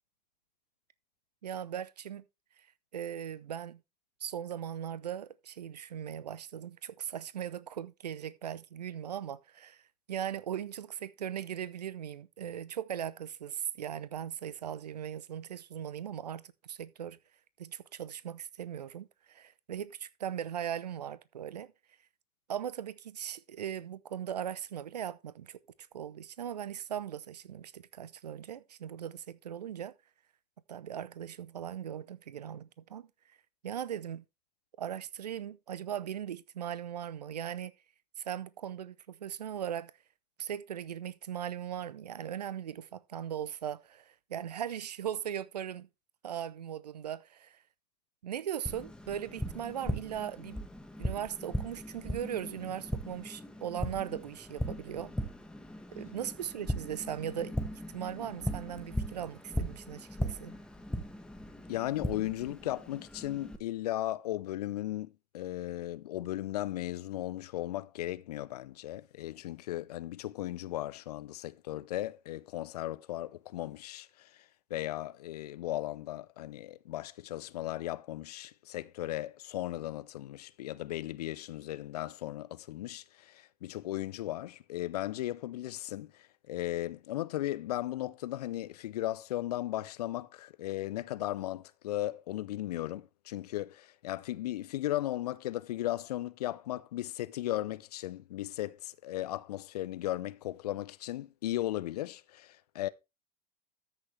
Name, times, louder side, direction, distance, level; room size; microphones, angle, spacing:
voice 1, 1.4-2.2 2.9-3.8 4.2-9.8 10.1-17.2 17.6-21.7 22.5-25.6 25.9-29.9 30.7-33.1 33.6-34.2 34.8-37.7 38.2-39.9 40.4-45.9 46.2-47.6 48.2-50.6 51.0-55.1 55.9-57.6 57.9-60.6, right 9 dB, 80° right, 0.7 m, -39 dB
Tap, 48.7-63.6, equal, 5° left, 1.5 m, -38 dB
voice 2, 61.7-74.3 74.7-86.1 86.5-102.9, left 14 dB, 70° left, 0.6 m, -36 dB
13.5 x 6.4 x 3.3 m
hypercardioid pair, 80°, 21 cm